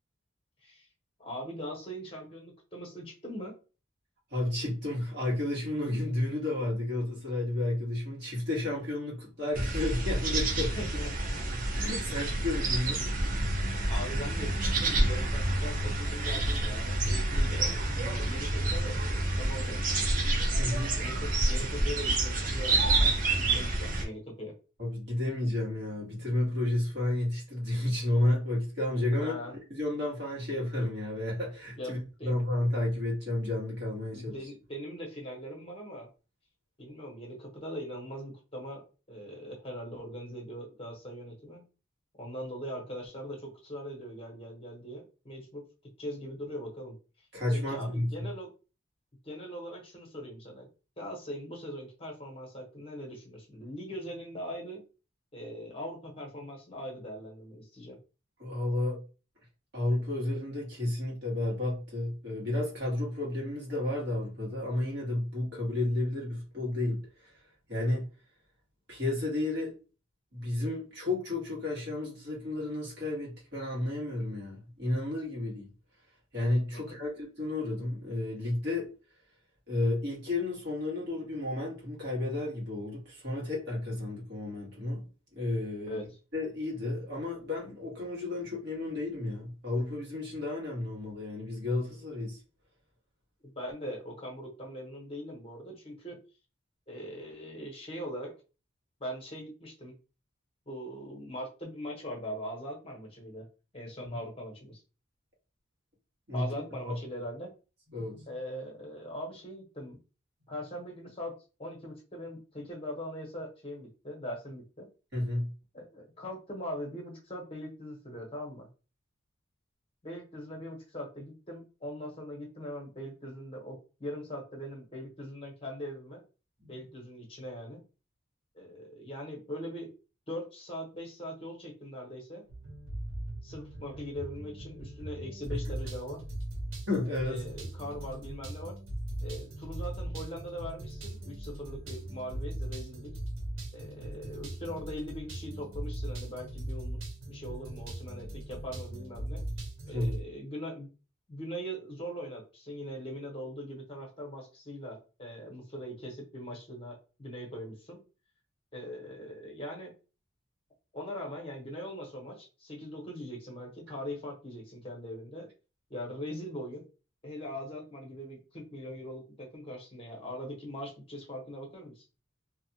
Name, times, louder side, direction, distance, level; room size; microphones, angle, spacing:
voice 1, 1.2-3.5 10.6-11.4 12.1-12.3 13.9-20.1 20.9-24.5 29.1-29.5 31.8-32.3 34.1-36.1 36.8-41.6 42.2-45.6 46.0-46.9 47.5-48.5 49.2-50.7 51.0-54.8 55.3-58.0 76.7-77.0 85.9-86.2 93.6-96.2 96.9-98.3 99.0-99.9 100.7-103.5 103.7-104.8 106.3-107.5 108.3-110.0 110.5-111.3 111.6-114.9 115.7-118.7 120.0-126.2 126.7-127.8 128.5-129.9 130.3-132.4 133.4-136.2 137.2-138.7 139.2-143.1 143.7-147.0 147.3-149.4 149.9-150.9 151.3-158.0 158.7-159.9 160.9-165.5 165.9-166.8 167.2-172.0, equal, 30° left, 0.9 m, -41 dB
voice 2, 4.3-10.8 11.7-13.0 20.6-20.9 24.8-29.3 29.7-34.3 47.3-48.3 58.4-59.0 59.7-67.0 67.7-68.1 68.9-69.7 70.3-75.7 76.3-78.9 79.7-85.0 85.3-86.0 86.3-92.4 106.3-106.5 106.9-107.0 107.9-108.2 115.1-115.5 126.6-126.7 136.9-137.4 149.9-150.2, left 1 dB, 60° right, 1.5 m, -32 dB
sound 1, 9.5-24.0, right 2 dB, 45° right, 0.6 m, -28 dB
sound 2, 132.5-150.2, right 1 dB, 85° right, 0.8 m, -39 dB
2.7 x 2.3 x 2.8 m
head